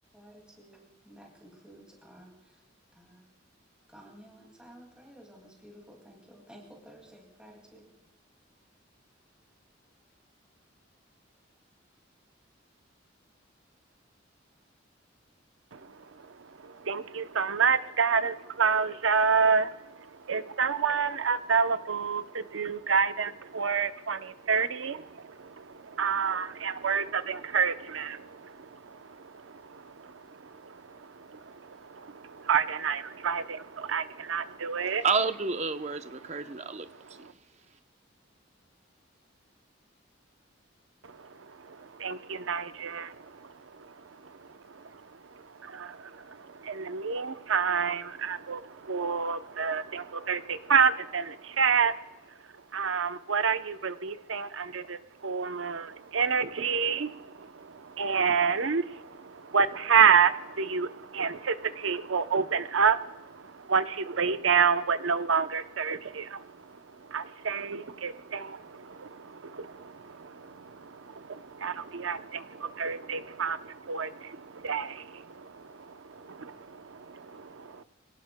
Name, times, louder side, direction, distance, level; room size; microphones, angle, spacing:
voice 1, 0.1-2.3 3.0-3.3 3.9-7.8, equal, 5° right, 2.3 m, -53 dB
voice 2, 15.7-35.0 36.2-37.3 41.0-52.0 52.7-77.8, right 6 dB, 80° right, 0.7 m, -29 dB
voice 3, 35.0-37.2, right 5 dB, 35° right, 0.7 m, -30 dB
26.0 x 18.0 x 2.2 m
head